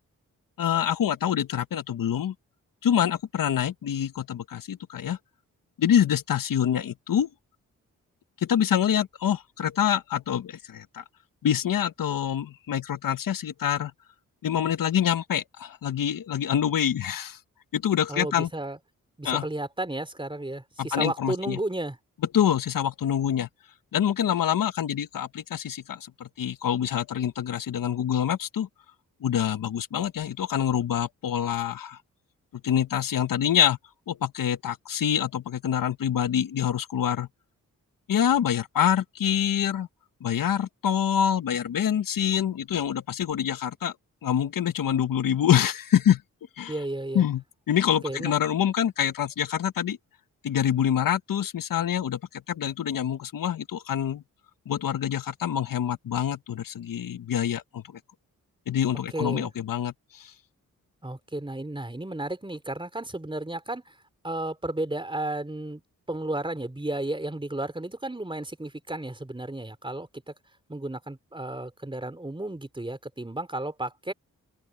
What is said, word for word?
Eee, aku nggak tahu diterapin atau belum, cuman aku pernah naik di Kota Bekasi itu, Kak, ya. Jadi di stasiunnya itu, kita bisa ngelihat, oh kereta atau eh kereta, bisnya atau microtrans-nya sekitar lima menit lagi nyampe, lagi lagi on the way. Itu udah Oh, kelihatan bisa bisa heeh, kelihatan ya sekarang ya, papan sisa waktu informasinya. nunggunya. Betul, sisa waktu nunggunya. Dan mungkin lama-lama akan jadi ke aplikasi sih, Kak, seperti kalau misalnya terintegrasi dengan Google Maps tuh, udah bagus banget ya, itu akan ngerubah pola rutinitas yang tadinya, oh pakai taksi atau pakai kendaraan pribadi, dia harus keluar, ya bayar parkir, bayar tol, bayar bensin, itu yang udah pasti kalau di Jakarta nggak mungkin deh cuman dua puluh ribu. Iya iya iya. Hmm, ini kalau pakai Kayaknya kendaraan umum kan kayak Transjakarta tadi, tiga ribu lima ratus misalnya, udah pakai tap dan itu udah nyambung ke semua, itu akan buat warga Jakarta menghemat banget tuh dari segi biaya untuk eko jadi untuk ekonomi oke. oke banget. Oke, nah ini nah ini menarik nih karena kan sebenarnya kan, eee, perbedaan pengeluaran ya, biaya yang dikeluarkan itu kan lumayan signifikan ya sebenarnya ya kalau kita menggunakan, eee, kendaraan umum gitu ya ketimbang kalau pakai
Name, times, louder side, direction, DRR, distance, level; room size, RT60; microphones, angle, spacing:
voice 1, 0.6-2.3 2.8-5.2 5.8-7.3 8.4-11.0 11.4-13.9 14.4-17.4 17.7-18.5 19.2-19.5 20.8-21.6 22.3-23.5 23.9-28.7 29.2-32.0 32.5-33.8 34.1-37.3 38.1-39.9 40.2-43.9 44.2-46.2 46.6-46.8 47.1-50.0 50.4-54.2 54.7-58.0 58.7-60.3, left 9 dB, 70° left, 1.2 m, -26 dB
voice 2, 18.1-18.8 19.2-22.0 46.7-47.2 48.0-48.3 59.1-59.5 61.0-63.9 64.2-65.8 66.1-70.3 70.7-74.1, right 1 dB, 15° right, 3.7 m, -33 dB
open air
cardioid pair, 50°, 35 cm